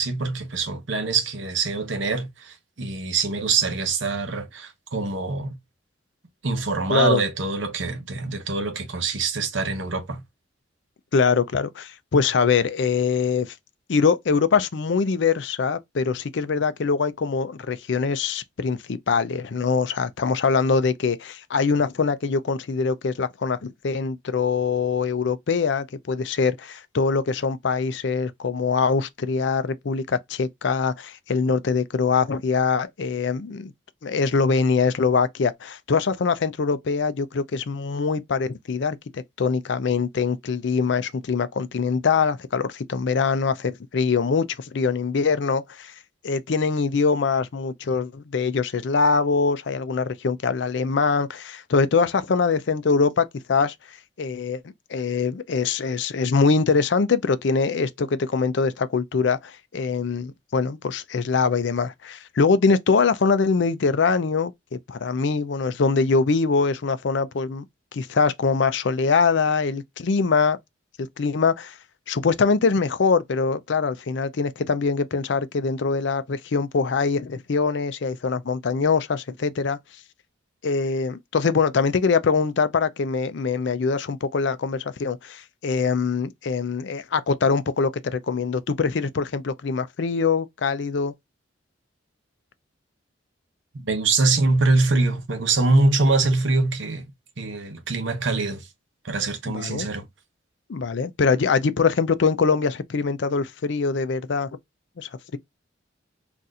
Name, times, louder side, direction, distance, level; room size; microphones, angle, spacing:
voice 1, 0.0-5.6 6.4-10.2 93.8-97.0 97.4-98.7 99.0-100.0, right 3 dB, 70° right, 0.9 m, -24 dB
voice 2, 6.9-7.2 11.1-13.6 13.9-33.7 34.0-54.6 54.9-67.6 67.9-70.6 71.2-71.8 72.1-79.8 80.6-91.1 99.5-99.9 100.7-104.5 105.0-105.4, left 5 dB, 60° left, 0.4 m, -23 dB
4.1 x 2.5 x 2.4 m
head